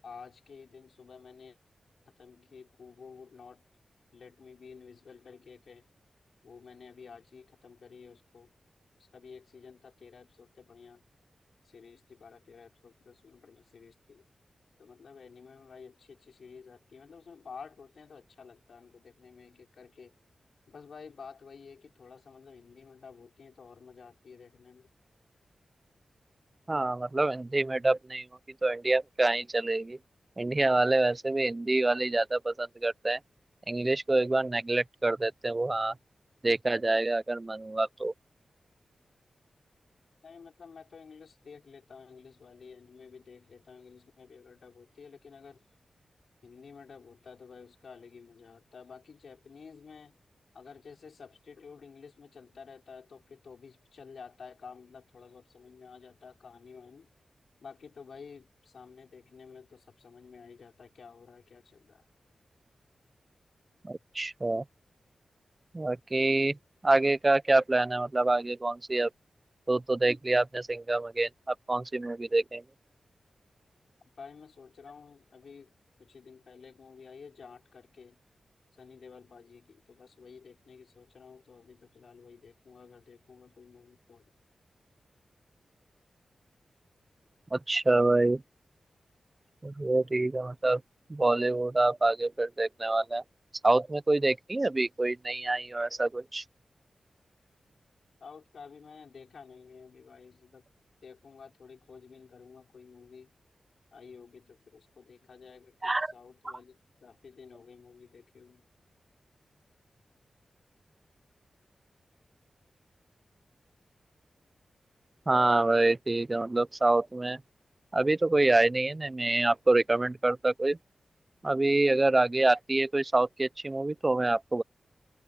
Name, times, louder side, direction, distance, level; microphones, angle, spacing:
voice 1, 0.0-1.6 2.0-3.6 4.1-5.9 6.4-8.5 9.0-11.0 11.6-14.3 14.8-20.2 20.7-24.9 40.2-45.7 46.4-50.2 50.5-57.1 57.6-62.1 74.0-75.7 76.0-78.2 78.7-84.3 98.2-100.6 101.0-103.3 103.9-108.6, left 5 dB, 75° left, 5.8 m, -51 dB
voice 2, 26.7-28.3 28.6-30.0 30.4-33.2 33.7-35.9 36.4-38.1 63.8-64.6 65.7-66.6 66.8-69.1 69.7-72.6 87.5-88.4 89.6-90.8 91.1-93.2 93.6-96.4 105.8-106.1 115.3-117.4 117.9-120.8 121.4-124.6, right 2 dB, 30° right, 0.7 m, -26 dB
cardioid pair, 50°, 0 cm